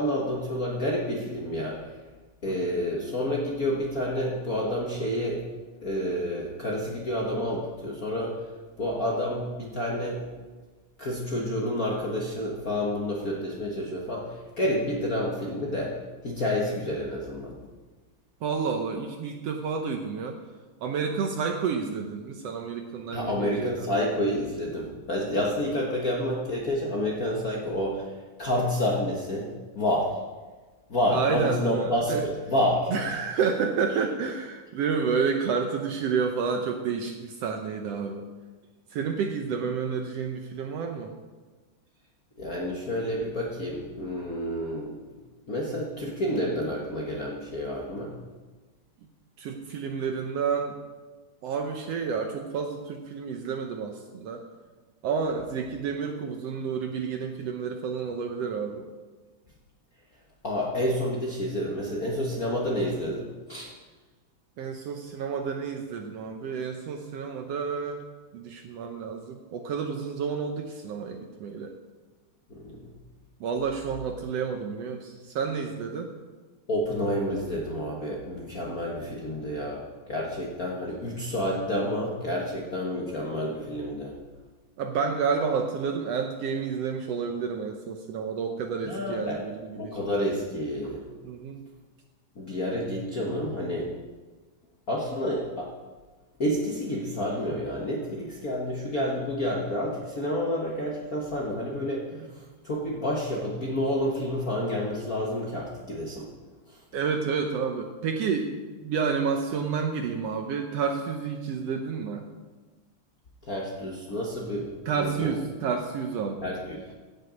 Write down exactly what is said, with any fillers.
anlatıyorlar. Garip bir film ya. Ee, sonra gidiyor bir tane bu adam şeye e, karısı gidiyor adamı aldatıyor. Sonra bu adam bir tane kız çocuğunun arkadaşı falan bununla flörtleşmeye çalışıyor falan. Garip bir dram filmi de hikayesi güzel en azından. Allah Allah, ilk, ilk defa duydum ya. American Psycho'yu izledin mi? Sen American'dan... Ha, American Psycho'yu izledim. Ben aslında ilk akla gelmek gereken şey American Psycho, o kart sahnesi var. Var. Aynen. Nasıl? Var. Değil mi? Böyle kartı düşürüyor falan, çok değişik bir sahneydi abi. Senin peki izlememi önereceğin bir film var mı? Yani şöyle bir bakayım. Hmm. Mesela Türk filmlerinden aklına gelen bir şey var mı? Türk filmlerinden abi şey ya, çok fazla Türk filmi izlemedim aslında. Ama Zeki Demirkubuz'un, Nuri Bilge'nin filmleri falan olabilir abi. Aa, en son bir de şey izledim. Mesela en son sinemada ne izledin? En son sinemada ne izledim abi? En son sinemada düşünmem lazım. O kadar uzun zaman oldu ki sinemaya gitmeyle. Vallahi şu an hatırlayamadım, biliyor musun? Sen ne izledin? Oppenheimer izledim abi. Mükemmel bir filmdi ya. Gerçekten hani üç saatte ama gerçekten mükemmel bir filmdi. Ben galiba hatırladım. Endgame'i izlemiş olabilirim en son sinemada. O kadar eski yani. yani. O kadar eski. Bir yere gideceğim hani aslında eskisi gibi sarmıyor ya. Netflix geldi, şu geldi, bu geldi. Artık sinemalar gerçekten sarmıyor. Hani böyle çok bir başyapıt, bir Nolan filmi falan gelmesi lazım ki artık gidesin. Evet evet abi. Peki bir animasyondan gireyim abi. Ters Yüz'ü hiç izledin mi? Ters Yüz nasıl bir... Ters Yüz, Ters Yüz abi. Ters Yüz.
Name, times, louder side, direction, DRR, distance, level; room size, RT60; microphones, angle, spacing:
voice 1, 0.0-1.8 2.4-5.4 5.8-8.4 8.8-10.2 11.0-15.9 16.2-17.5 23.1-28.1 28.4-29.5 29.7-30.1 30.9-33.1 42.4-44.9 45.5-48.1 60.4-63.7 72.5-72.9 76.7-84.1 88.8-89.4 89.8-91.0 92.4-93.9 94.9-95.7 96.4-102.1 102.6-106.3 113.4-115.4 116.4-116.8, left 1 dB, 45° left, -3 dB, 1.2 m, -29 dB
voice 2, 18.4-20.4 20.8-23.9 31.1-32.3 32.9-38.3 38.9-41.1 49.4-50.8 51.4-54.4 55.0-58.9 64.6-68.1 68.3-71.7 73.4-76.1 79.0-79.1 84.8-90.0 91.2-91.6 102.1-102.2 106.9-112.2 114.9-116.5, right 6 dB, 70° right, 4 dB, 1.6 m, -30 dB
16.0 x 6.6 x 5.1 m, 1.3 s
omnidirectional pair, 3.4 m